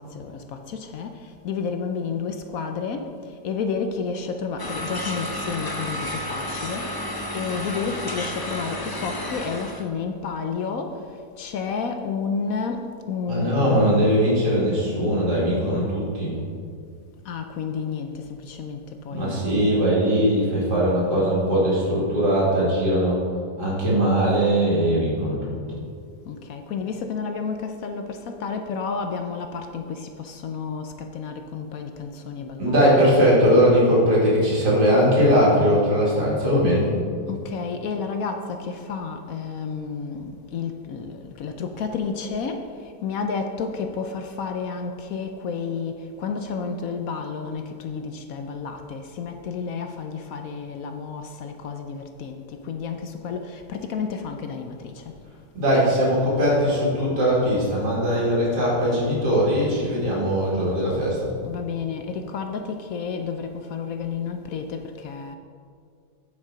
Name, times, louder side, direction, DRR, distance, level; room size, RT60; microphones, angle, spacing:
voice 1, 0.0-3.1 3.4-7.0 7.3-11.0 11.4-14.1 17.2-19.7 26.3-32.8 37.3-42.7 43.0-55.1 61.4-65.3, left 5 dB, 65° left, 6 dB, 0.9 m, -31 dB
sound 1, 4.6-9.8, left 1 dB, 25° left, 0.4 m, -31 dB
voice 2, 13.3-16.4 19.1-23.2 23.6-25.6 32.6-36.8 55.5-61.2, equal, 80° right, -6 dB, 3.1 m, -20 dB
8.6 x 7.3 x 5.0 m, 2.2 s
omnidirectional pair, 1.8 m